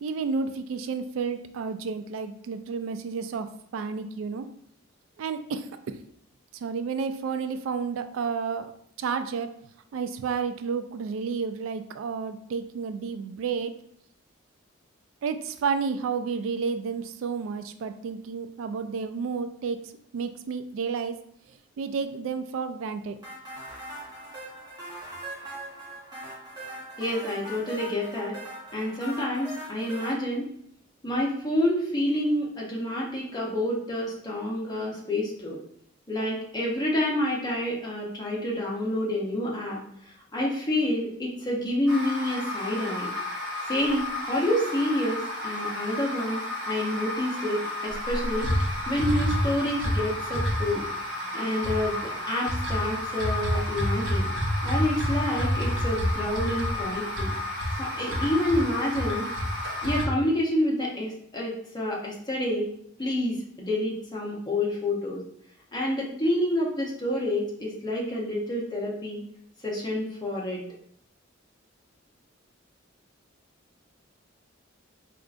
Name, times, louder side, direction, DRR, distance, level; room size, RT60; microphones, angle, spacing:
voice 1, 0.0-4.5 5.2-6.0 6.6-8.7 9.0-9.6 9.9-13.8 15.2-23.2, right 5 dB, 80° right, 10 dB, 0.3 m, -31 dB
sound 1, 23.2-30.1, right 1 dB, 20° right, 1.0 m, -41 dB
voice 2, 27.0-28.4 28.7-30.5 31.0-35.6 36.1-39.8 40.3-43.1 43.7-48.5 48.9-50.8 51.3-54.3 54.6-57.3 57.8-59.3 59.8-62.7 63.0-65.2 65.7-69.2 69.6-70.6, left 1 dB, 20° left, -3 dB, 0.8 m, -28 dB
sound 2, 41.9-60.1, left 1 dB, 65° right, 0.8 m, -30 dB
4.5 x 2.5 x 2.4 m, 0.68 s
head